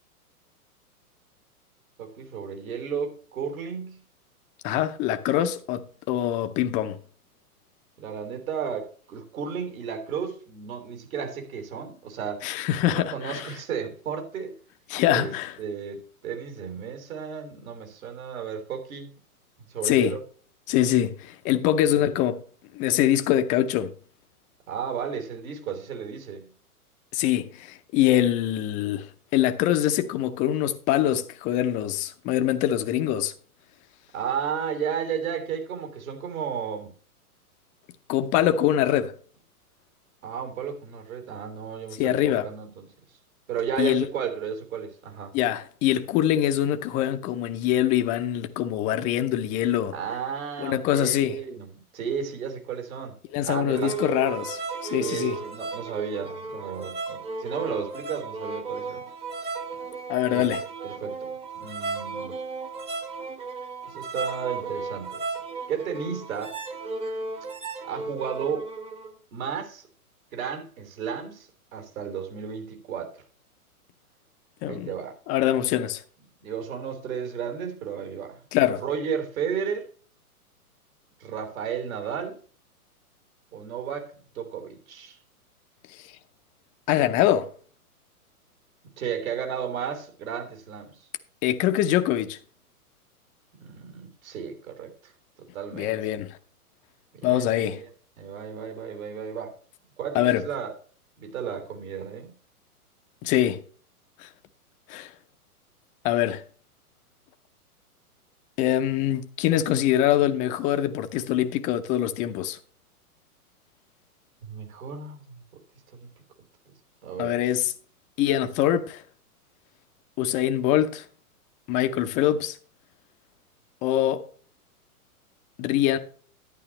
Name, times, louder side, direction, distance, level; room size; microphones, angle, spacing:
voice 1, 2.0-4.0 8.0-12.5 12.9-14.5 15.1-19.1 19.7-20.2 21.9-22.1 24.7-26.5 34.1-36.9 40.2-42.9 43.5-45.3 49.9-53.2 53.4-53.9 55.0-59.0 60.3-60.5 60.8-61.3 61.5-62.4 63.9-65.2 65.7-66.6 67.8-68.7 69.3-69.9 70.3-73.2 74.7-75.1 76.4-78.4 78.7-79.9 81.2-82.4 83.5-85.2 89.0-91.1 93.6-95.1 95.4-95.9 97.1-97.9 98.2-99.5 100.0-100.7 101.2-102.3 114.4-115.4 115.9-116.1 117.0-117.4, right 7 dB, 65° right, 3.5 m, -33 dB
voice 2, 4.6-7.0 12.4-13.5 14.9-15.6 19.8-20.2 20.7-22.4 22.7-23.9 27.1-33.3 38.1-39.1 42.0-42.5 43.8-44.1 45.3-49.9 50.6-51.4 53.3-55.4 60.1-60.6 74.6-74.9 75.3-76.0 78.5-78.8 86.9-87.5 91.4-92.4 95.7-96.4 97.2-97.8 100.1-100.4 103.2-103.6 104.2-104.3 104.9-105.1 106.0-106.4 108.6-112.6 117.2-117.7 118.2-119.0 120.2-121.0 121.7-122.6 123.8-124.3 125.6-126.0, left 12 dB, 20° left, 0.5 m, -24 dB
sound 1, 53.7-69.1, right 4 dB, 15° right, 0.9 m, -34 dB
11.5 x 9.8 x 3.1 m
hypercardioid pair, 125°, 45 cm